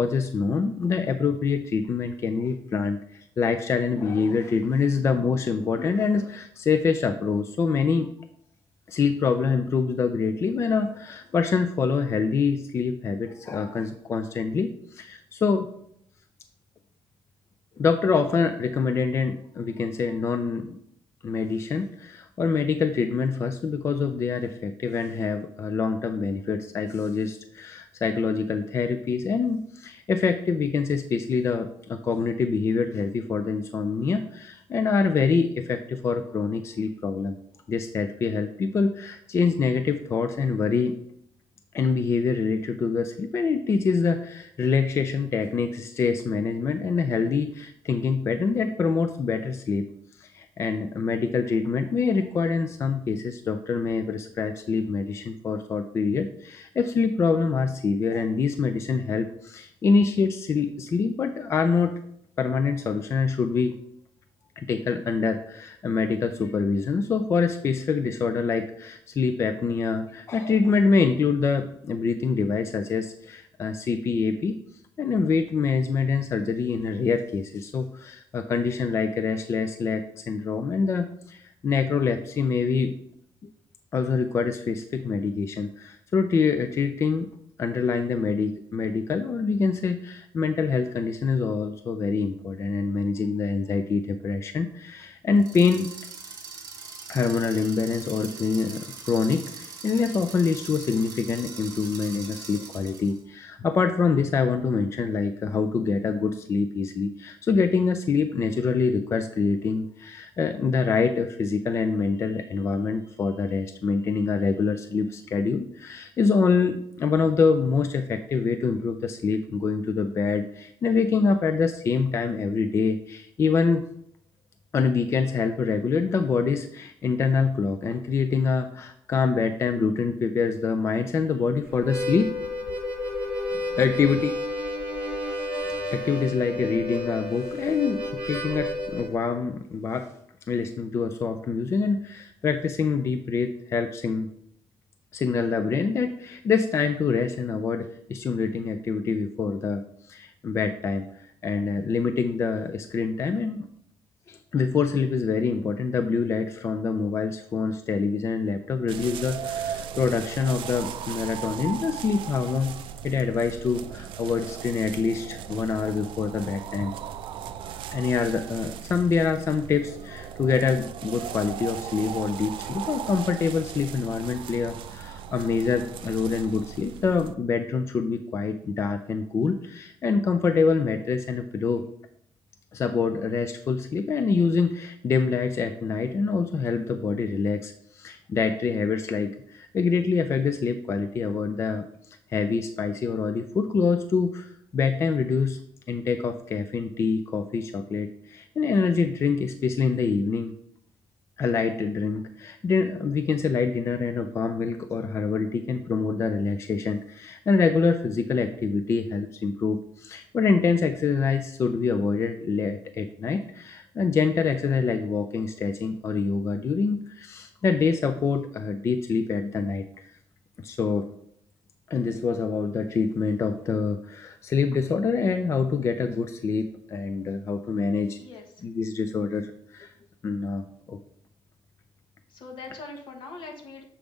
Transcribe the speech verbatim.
Was is known, the appropriate treatment can be planned. Lifestyle and behavior treatment is the most important and safest approach. So many sleep problem improves the greatly when a person follow healthy sleep habits uh, cons- constantly. So doctor often recommended, we can say, non medicine or medical treatment first because of they are effective and have uh, long term benefits. Psychologist, psychological therapies, and effective, we can say, especially the uh, cognitive behavior therapy for the insomnia, and are very effective for chronic sleep problem. This therapy help people change negative thoughts and worry and behavior related to the sleep, and it teaches the relaxation techniques, stress management, and a healthy thinking pattern that promotes better sleep. And medical treatment may require in some cases. Doctor may prescribe sleep medicine for short period if sleep problem are severe, and these medicine help initiate sleep, sleep but are not permanent solution and should be taken under a medical supervision. So, for a specific disorder like sleep apnea, a treatment may include the breathing device such as uh, C P A P and a weight management and surgery in a rare cases. So, a condition like restless leg syndrome and the necrolepsy may be also require specific medication. So, tre- treating underlying the medic- medical or we can say mental health condition is also very important, and managing the anxiety, depression, and pain, hormonal imbalance, or chronic chronic illness often leads to a significant improvement in the sleep quality. Apart from this, I want to mention like how to get a good sleep easily. So, getting a sleep naturally requires creating uh, the right physical and mental environment for the rest. Maintaining a regular sleep schedule is all one of the most effective way to improve the sleep. Going to the bed and waking up at the same time every day, even on weekends, help regulate the body's internal clock, and creating a calm bedtime routine prepares the minds and the body for the sleep activity. Activities like reading a book and taking a warm bath, listening to a soft music, and practicing deep breath helps in signal the brain that it is time to rest and avoid stimulating activity before the bedtime. And uh, limiting the screen time and before sleep is very important. The blue light from the mobiles, phones, television, and laptop reduce the production of the melatonin, the sleep hormone. It advised to avoid screen at least one hour before the bedtime. And here, the, uh, some there are some tips to get a good quality of sleep or deep sleep. A comfortable sleep environment play a, a major role in good sleep. The bedroom should be quiet, dark, and cool, and comfortable mattress and a pillow support restful sleep, and using dim lights at night and also help the body relax. Dietary habits like they greatly affect the sleep quality. Avoid the heavy, spicy, or oily food close to bedtime. Reduce intake of caffeine, tea, coffee, chocolate, and energy drink, especially in the evening. A light drink, then we can say light dinner and a warm milk or herbal tea can promote the relaxation. And regular physical activity helps improve, but intense exercise should be avoided late at night. And gentle exercise like walking, stretching, or yoga during the day support uh, deep sleep at the night. So, and this was about the treatment of the sleep disorder and how to get a good sleep and uh, how to manage Yes. this disorder. No. So that's all for now. Let's meet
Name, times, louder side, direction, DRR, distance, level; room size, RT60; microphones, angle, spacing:
voice 1, 0.0-8.1 8.9-15.7 17.8-20.8 21.2-37.4 37.7-41.0 41.7-49.9 50.2-62.0 62.4-63.8 64.6-74.5 75.0-82.9 83.9-87.3 87.6-95.9 97.1-123.8 124.7-132.3 133.7-134.3 135.9-140.1 140.5-144.3 145.1-153.7 154.3-162.8 163.0-166.9 167.9-181.9 182.7-191.9 192.3-195.6 195.9-200.5 201.4-220.1 220.6-221.1 221.9-228.2 228.6-229.9 230.2-231.0, left 5 dB, 30° left, 9 dB, 0.3 m, -25 dB
sound 1, 95.4-103.2, right 5 dB, 50° right, 1.6 m, -41 dB
Harmonica, 131.7-139.1, left 1 dB, 15° right, 1.2 m, -31 dB
sound 2, 158.9-177.3, right 9 dB, 75° right, 0.4 m, -37 dB
voice 2, 232.3-233.8, left 3 dB, 70° left, 3 dB, 1.3 m, -41 dB
7.0 x 3.4 x 5.1 m, 0.70 s
cardioid pair, 170°, 9 cm